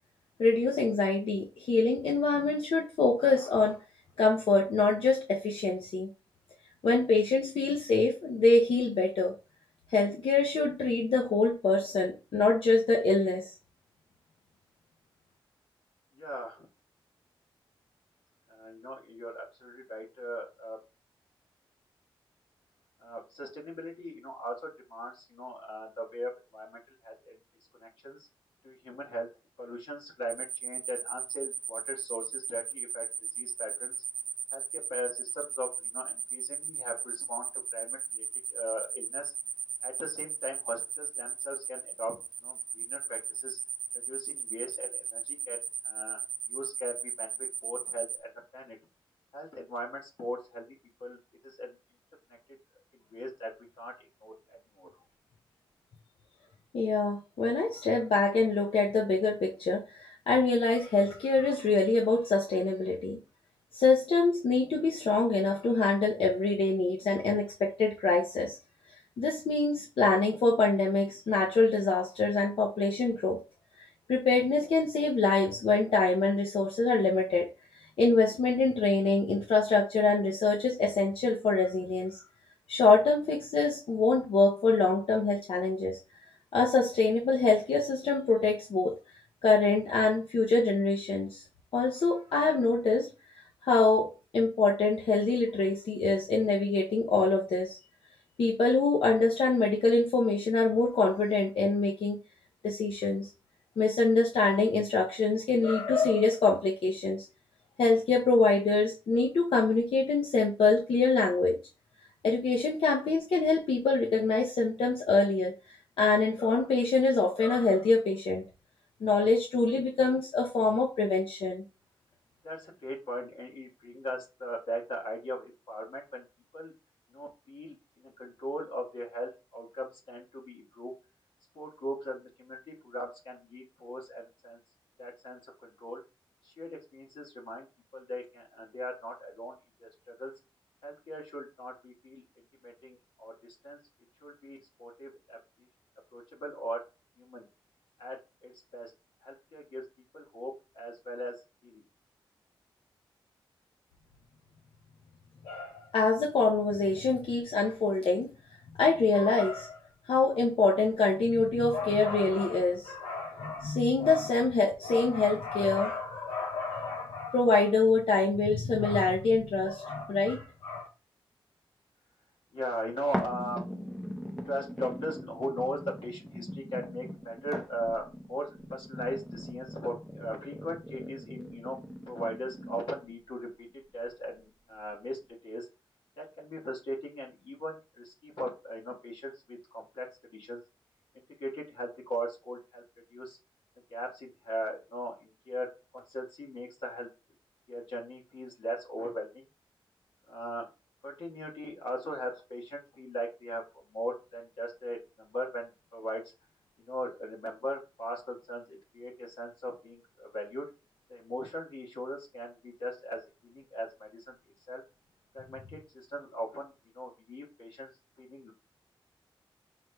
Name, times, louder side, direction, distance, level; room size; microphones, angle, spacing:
voice 1, 0.4-3.8 4.2-6.1 6.8-9.3 9.9-13.5 56.7-63.2 63.7-68.6 69.2-73.4 73.8-77.5 78.0-82.2 82.7-86.0 86.5-89.0 89.4-91.4 91.7-97.8 98.4-102.2 102.6-103.3 103.8-107.3 107.8-111.6 112.2-115.5 116.0-118.4 119.0-121.6 155.4-158.3 158.8-159.8 160.1-170.9, left 3 dB, 85° left, 0.6 m, -25 dB
voice 2, 16.1-16.7 18.5-20.8 23.0-27.3 27.8-28.3 28.6-29.3 29.6-33.0 33.4-33.9 34.5-38.2 38.5-39.3 39.8-42.1 42.4-43.6 44.1-45.6 45.8-46.2 46.5-48.8 49.3-50.7 51.0-51.2 51.4-51.8 53.1-54.9 122.4-126.2 126.5-126.7 127.1-130.9 131.5-134.6 135.0-136.0 136.4-137.7 137.9-140.3 140.8-142.2 142.6-143.8 144.2-145.7 146.1-146.8 147.2-147.5 148.0-148.9 149.2-149.8 150.1-151.3 151.6-151.8 172.5-173.6 174.4-181.8 182.0-183.7 183.9-185.7 186.2-190.6 191.1-192.8 193.1-193.4 193.9-195.7 195.9-197.1 197.7-199.5 200.3-200.7 201.0-203.6 203.9-206.3 206.8-210.7 211.1-214.4 214.7-214.8 215.3-217.9 218.2-218.5, equal, 65° left, 1.4 m, -39 dB
sound 1, 30.3-48.2, right 8 dB, 55° right, 0.3 m, -36 dB
sound 2, 173.1-183.1 183.7-183.8, equal, ahead, 0.5 m, -41 dB
5.7 x 3.1 x 2.2 m
wide cardioid pair, 170°, 9 cm